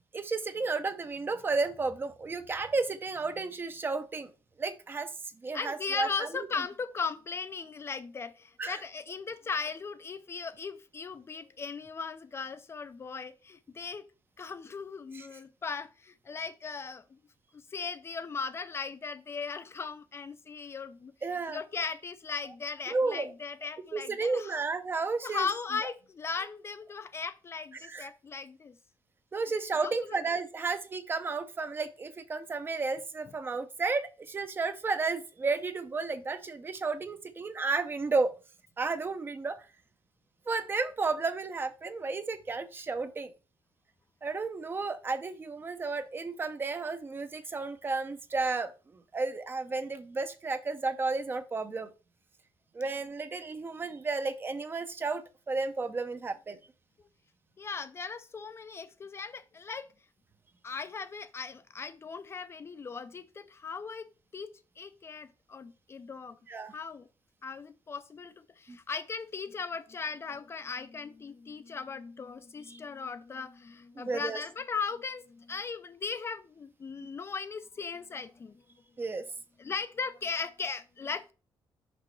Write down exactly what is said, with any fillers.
If she's sitting out of the window, for them problem. Your cat is sitting out and she's shouting. Like has And has they are what also come to complaining like that, that in the childhood, if you if you beat anyone's girls or boy, they come to uh, pa- like uh, say your mother like that, they are come and see your Yeah. your cat is like that, act like No. that, act She's like sitting that. in the house. How She's I learned them to act like this, act like this. No, she's How shouting for us as we come out from, like, if we come somewhere else from outside, she'll shout for us. Where did you go? Like that, she'll be shouting, sitting in our window, our room window. For them, problem will happen. Why is your cat shouting? I don't know. Other humans or in from their house, music sound comes. Uh, uh, when they burst crackers, that all is not problem. When little human, uh, like animals shout, for them problem will happen. Yeah, there are so many excuses, and like I have a I I don't have any logic that how I teach a cat or a dog. Yeah. How how is it possible to? I can teach our child. How can I can te- teach our do- sister or the uh, brother? Brothers. But how can I? They have no any sense. I think Yes. like the cat, cat like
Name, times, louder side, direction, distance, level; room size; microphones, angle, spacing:
voice 1, 0.1-4.3 4.6-5.1 5.4-6.5 8.6-8.8 15.1-15.4 21.2-21.6 22.9-23.3 23.9-25.5 27.9-28.1 29.3-38.3 38.8-39.7 40.5-43.3 44.2-51.9 52.7-56.6 66.5-66.7 68.7-68.8 72.7-72.8 74.0-74.4 79.0-79.2, right 3 dB, 25° right, 0.6 m, -32 dB
voice 2, 5.5-14.1 14.4-17.2 17.5-21.1 21.5-24.6 25.2-28.8 29.8-30.2 57.6-59.9 60.6-64.1 64.3-66.4 66.7-67.1 67.4-78.6 79.6-81.3, left 5 dB, 30° left, 0.4 m, -38 dB
6.0 x 5.6 x 3.1 m
cardioid pair, 150°, 9 cm